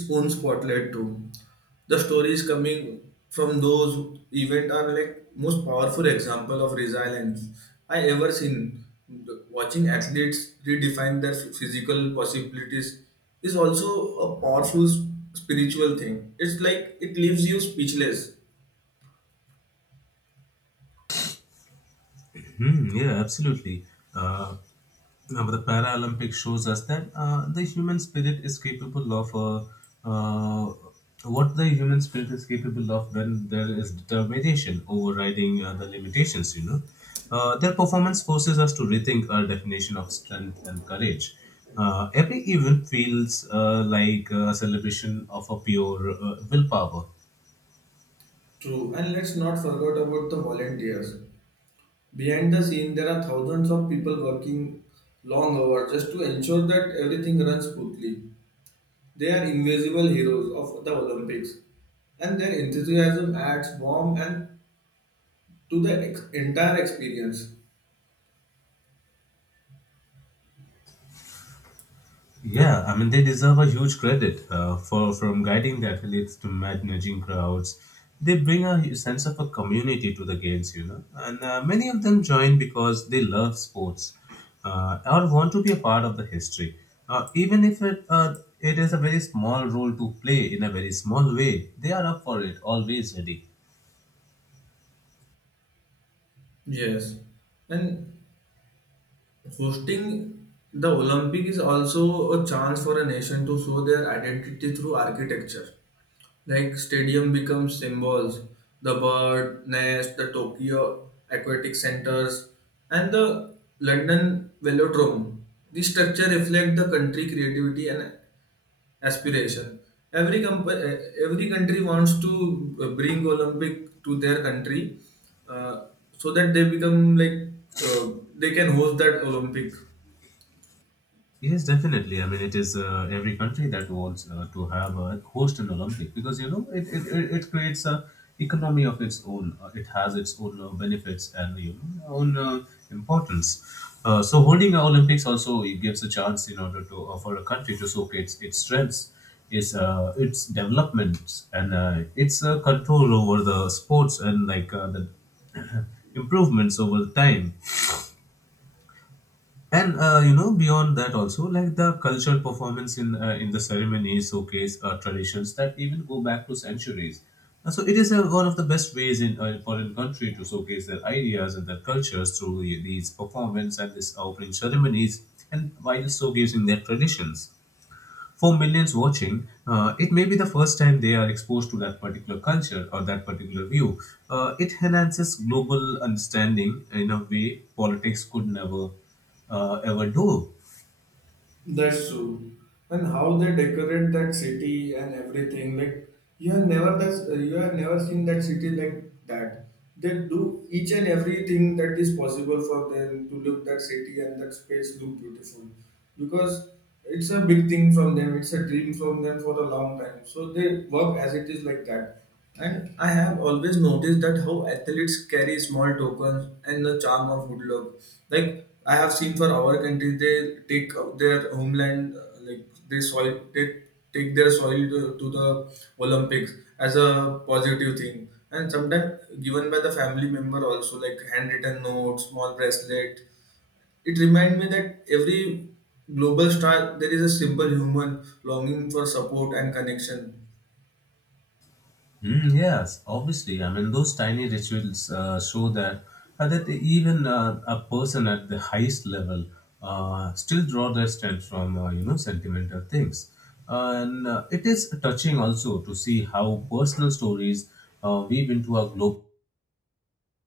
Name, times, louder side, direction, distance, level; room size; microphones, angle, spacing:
voice 1, 0.0-1.3 1.9-3.0 3.3-7.5 7.9-8.8 9.1-13.0 13.4-18.3 40.3-40.9 48.6-51.3 52.1-54.8 55.2-58.3 59.2-61.6 62.2-64.6 65.7-67.5 84.3-84.4 96.7-97.2 97.7-98.2 99.6-100.5 100.7-105.7 106.5-108.5 108.8-112.4 112.9-113.5 113.8-115.4 115.7-118.1 119.0-119.8 120.1-125.0 125.5-125.9 126.2-129.8 191.7-192.5 192.9-196.1 196.4-199.6 200.0-205.7 206.2-206.7 207.0-212.1 212.5-217.9 218.3-223.8 224.1-233.2 234.0-235.8 236.1-240.4, right 2 dB, 50° right, 1.6 m, -24 dB
voice 2, 22.3-23.8 24.1-24.6 25.3-29.7 30.0-30.9 31.2-41.5 41.8-47.1 71.1-71.5 72.4-77.9 78.2-86.7 87.1-93.4 127.8-128.0 131.4-138.0 138.4-142.6 142.9-155.1 155.5-155.9 156.1-158.1 159.7-167.2 167.6-175.2 175.5-177.5 177.9-188.9 189.5-190.5 242.2-249.5 249.8-257.6 258.0-259.2, left 1 dB, 15° left, 0.6 m, -24 dB
6.1 x 4.8 x 5.8 m
head